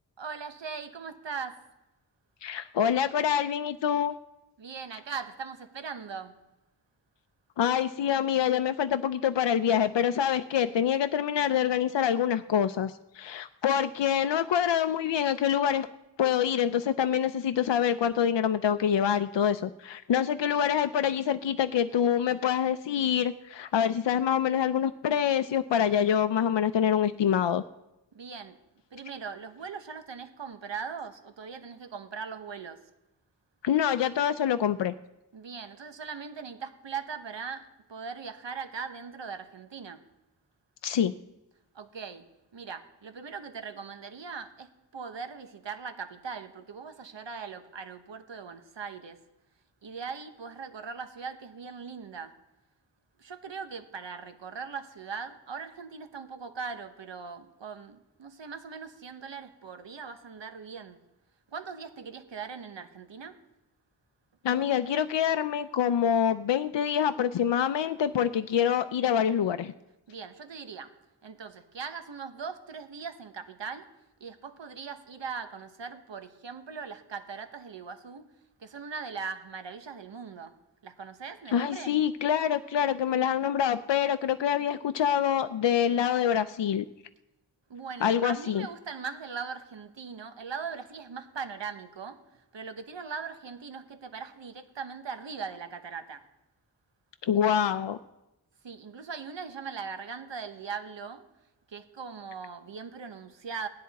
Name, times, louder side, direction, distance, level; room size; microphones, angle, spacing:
voice 1, 0.2-1.7 4.6-6.5 28.1-28.6 28.9-32.8 35.3-40.1 41.7-49.2 49.8-52.4 53.2-61.1 61.5-63.4 70.1-71.0 71.2-73.9 74.2-78.3 78.6-80.6 80.8-81.9 87.7-96.3 98.6-101.3 101.7-103.7, right 5 dB, 80° right, 1.1 m, -40 dB
voice 2, 2.4-4.1 7.6-15.9 16.2-27.6 33.6-34.9 40.8-41.1 64.4-69.7 81.5-86.8 88.0-88.7 97.2-98.0, left 9 dB, 75° left, 0.5 m, -26 dB
17.5 x 10.0 x 4.1 m
cardioid pair, 40°, 43 cm